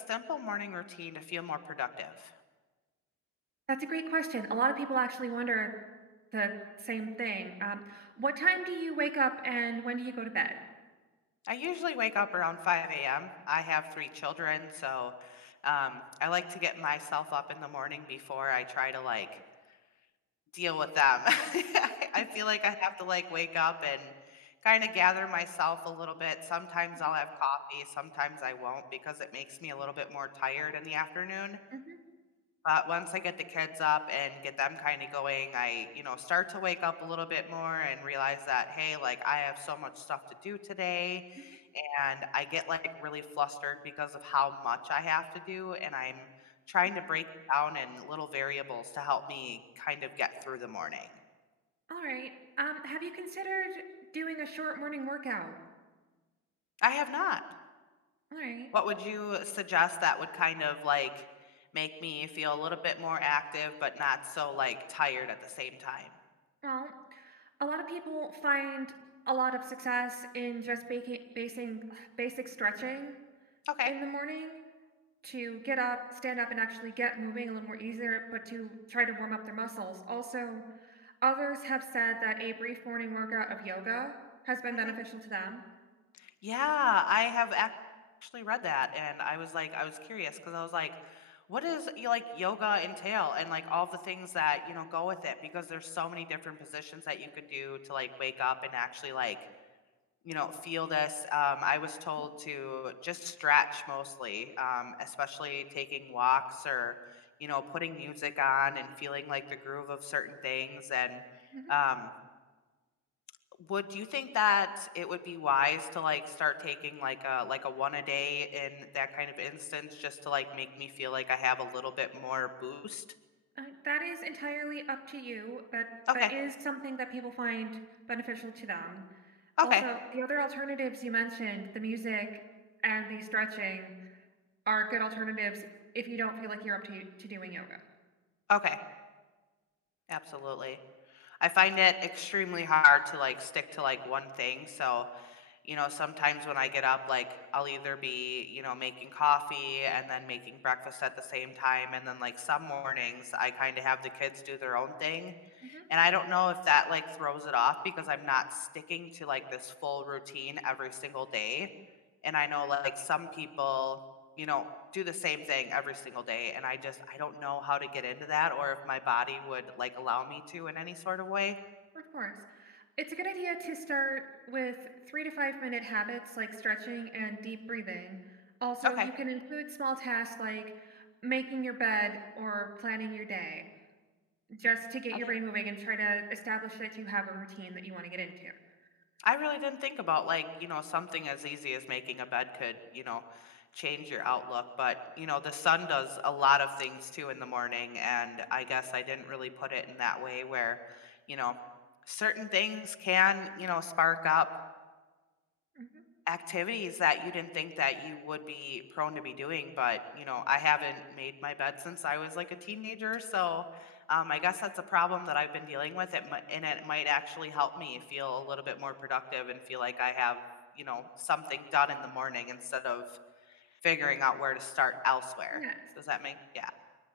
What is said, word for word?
Simple morning routine to feel more productive? That's a great question. A lot of people actually wonder the same thing. Um, what time do you wake up and when do you go to bed? I usually wake up around five a m. I have three children, so um, I like to get myself up in the morning before I try to like deal with them. I feel like I have to like wake up and kind of gather myself a little bit. Sometimes I'll have coffee, sometimes I won't because it makes me a little bit more tired in the afternoon. Hmm. But once I get the kids up and get them kind of going, I, you know, start to wake up a little bit more and realize that, hey, like I have so much stuff to do today. Hmm. And I get like really flustered because of how much I have to do. And I'm trying to break it down in little variables to help me kind of get through the morning. All right. Um, have you considered doing a short morning workout? I have not. All right. What would you suggest that would kind of like make me feel a little bit more active, but not so like tired at the same time? Well, a lot of people find a lot of success in just baking, basing basic stretching Okay. in the morning to get up, stand up, and actually get moving a little more easier, but to try to warm up their muscles. Also, others have said that a brief morning workout of yoga has been Mhm. beneficial to them. Yeah, I have ac- actually read that, and I was like, I was curious because I was like, what does you like yoga entail, and like all the things that you know go with it? Because there's so many different positions that you could do to like wake up and actually like you know feel this. Um, I was told to just stretch mostly, um, especially taking walks or you know putting music on and feeling like the groove of certain things and. Mhm. Um, Would you think that it would be wise to, like, start taking, like, a like, a one a day in that kind of instance just to, like, make me feel like I have a little bit more boost? Uh, that is entirely up to you. That that Okay. is something that people find beneficial to them. Okay. Also, the other alternatives you mentioned, the music and the stretching, are good alternatives if you don't feel like you're up to to doing yoga. Okay. Absolutely. I find it extremely hard to, like, stick to, like, one thing, so, you know, sometimes when I get up, like, I'll either be, you know, making coffee and then making breakfast at the same time, and then, like, some mornings, I kinda have the kids do their own thing, and Hmm. I don't know if that, like, throws it off because I'm not sticking to, like, this full routine every single day, and I know, like, some people, you know, do the same thing every single day, and I just I don't know how to get into that or if my body would, like, allow me to in any sort of way. Of course. It's a good idea to start with three to five minute habits like stretching and deep breathing. Also, Okay. you can include small tasks like making your bed or planning your day, just to get your brain moving and try to establish that you have a routine that you want to get into. I really didn't think about like, you know, something as easy as making a bed could, you know, change your outlook. But, you know, the sun does a lot of things too in the morning. And I guess I didn't really put it in that way where, you know, certain things can, you know, spark up Hmm. activities that you didn't think that you would be prone to be doing. But, you know, I haven't made my bed since I was like a teenager. So um, I guess that's a problem that I've been dealing with. It mi- and it might actually help me feel a little bit more productive and feel like I have, you know, something done in the morning instead of figuring out where to start elsewhere. Yes. Does that make, yeah.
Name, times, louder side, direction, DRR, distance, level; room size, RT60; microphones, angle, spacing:
voice 1, 0.0-2.3 11.4-19.3 20.5-31.6 32.6-46.3 46.7-51.1 56.8-57.4 58.7-61.2 61.7-66.1 73.7-73.9 84.7-84.9 86.4-87.7 88.2-99.4 100.3-106.9 107.4-111.2 111.7-112.1 113.7-123.0 126.1-126.3 129.6-129.8 138.5-138.8 140.1-140.8 141.2-155.3 155.6-161.7 162.2-164.0 164.4-164.6 164.9-171.6 179.0-179.1 185.2-185.3 189.2-201.5 202.1-204.5 206.3-220.4 220.8-223.0 223.8-225.6 226.1-226.7, left 9 dB, 65° left, 10 dB, 1.8 m, -32 dB
voice 2, 3.7-5.7 6.3-6.5 6.8-10.6 31.7-32.0 51.9-52.3 52.6-53.8 54.1-55.5 58.3-58.7 66.6-68.9 69.3-73.2 73.9-74.6 75.2-76.0 76.2-84.1 84.4-85.6 111.5-111.7 123.6-125.9 126.1-127.7 128.1-129.0 129.6-132.3 132.8-134.2 134.7-135.7 135.9-137.8 155.7-155.9 172.1-174.2 174.5-174.7 175.1-178.2 178.6-183.6 184.5-188.5 205.8-205.9 225.5-225.7, right 4 dB, 30° right, 5 dB, 3.6 m, -35 dB
27.0 x 19.5 x 8.5 m, 1.2 s
cardioid pair, 90°, 30 cm